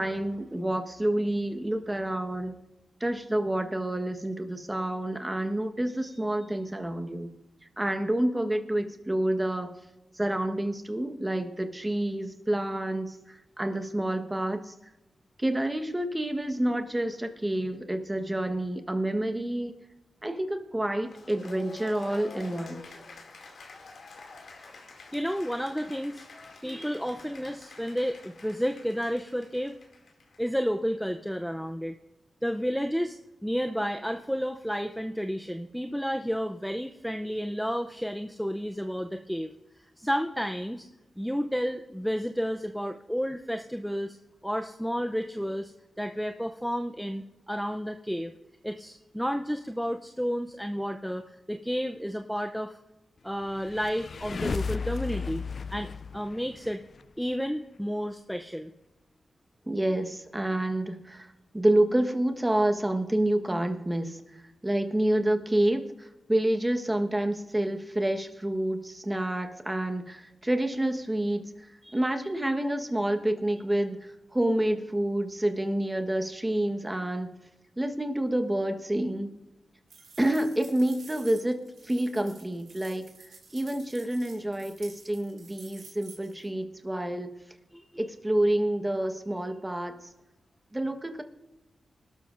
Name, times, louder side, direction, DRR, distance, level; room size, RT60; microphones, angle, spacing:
voice 1, 0.0-2.5 3.0-7.3 7.8-9.7 10.1-14.7 15.4-19.7 20.2-22.8 59.7-61.3 61.5-64.2 64.6-71.5 71.9-77.3 77.8-79.3 80.2-83.0 83.5-87.3 88.0-90.0 90.7-91.2, right 1 dB, 15° right, 5 dB, 1.2 m, -28 dB
Cheering / Applause, 21.1-30.6, left 3 dB, 75° left, 2.4 m, -48 dB
voice 2, 25.1-26.3 26.6-29.8 30.4-32.0 32.4-39.5 40.0-40.9 41.2-44.2 44.4-48.3 48.6-52.8 53.2-55.4 55.7-56.8 57.2-58.7 71.8-72.0 87.7-88.1, equal, ahead, 6 dB, 0.5 m, -31 dB
sound 1, 53.4-57.0, left 5 dB, 60° left, 0.3 m, -34 dB
sound 2, 79.9-86.5, right 4 dB, 85° right, 3.1 m, -51 dB
25.5 x 12.5 x 2.6 m, 1.0 s
cardioid pair, 70°, 0 cm